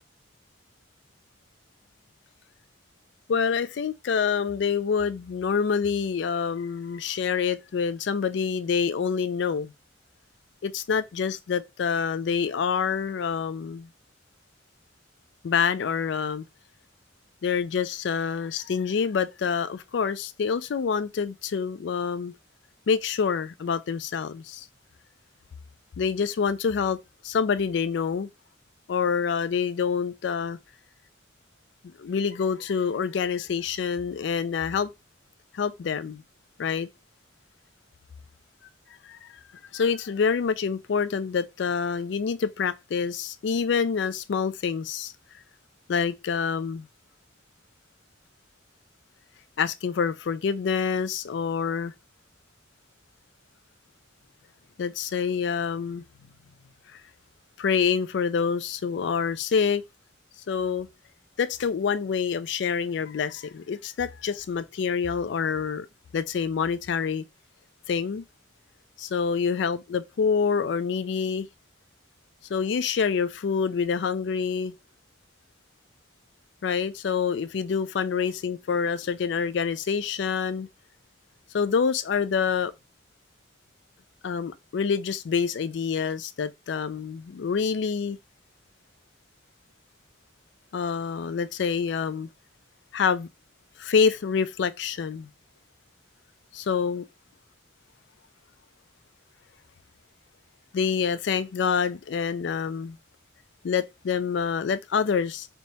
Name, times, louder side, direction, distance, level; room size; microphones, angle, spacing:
voice 1, 3.3-9.7 10.6-13.9 15.4-16.5 17.4-22.3 22.9-24.7 26.0-27.0 27.2-28.3 28.9-30.6 32.0-34.9 35.5-36.2 36.6-36.9 39.0-39.3 39.7-45.1 45.9-46.9 49.6-51.9 54.8-56.0 57.6-59.8 60.5-60.9 61.4-65.9 66.1-67.2 67.9-68.2 69.0-71.5 72.5-74.7 76.6-80.7 81.5-82.7 84.2-88.2 90.7-92.3 92.9-93.3 93.8-95.3 96.5-97.0 100.7-103.0 103.6-105.5, left 6 dB, 70° left, 0.4 m, -26 dB
3.4 x 2.8 x 4.1 m
head